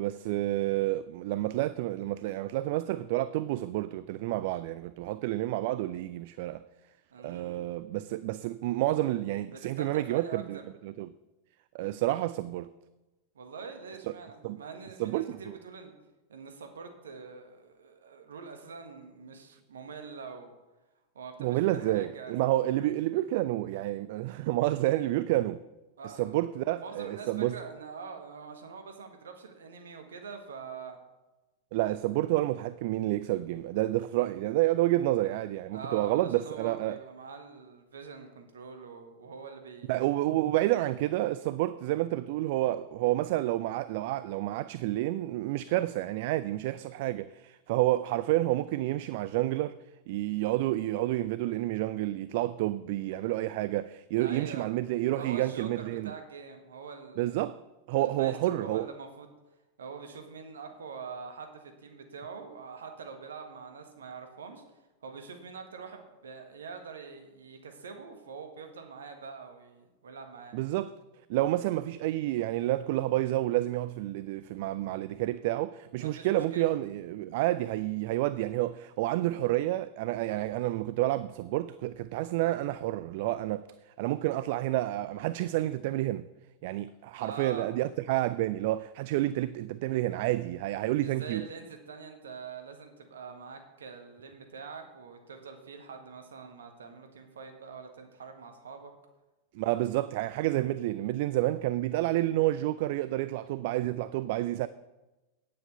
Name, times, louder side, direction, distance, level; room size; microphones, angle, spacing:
voice 1, 0.0-6.6 7.2-10.6 11.0-11.1 11.7-12.7 14.4-14.6 15.0-15.4 21.4-25.6 26.0-27.6 31.7-37.0 39.9-49.8 50.1-56.1 57.2-57.6 57.9-58.9 70.5-71.0 71.3-83.7 84.0-86.3 86.6-91.4 99.5-104.7, right 15 dB, 50° right, 0.3 m, -29 dB
voice 2, 7.1-7.7 9.5-10.6 13.3-15.9 16.3-20.5 21.1-22.3 26.0-26.4 26.8-31.0 35.7-40.0 54.2-54.7 55.1-57.3 57.9-59.3 59.8-64.6 65.0-70.6 76.0-76.7 87.2-87.7 91.0-98.9, right 5 dB, 65° right, 1.5 m, -44 dB
9.6 x 8.5 x 6.8 m
figure-of-eight pair, 90°, 0 cm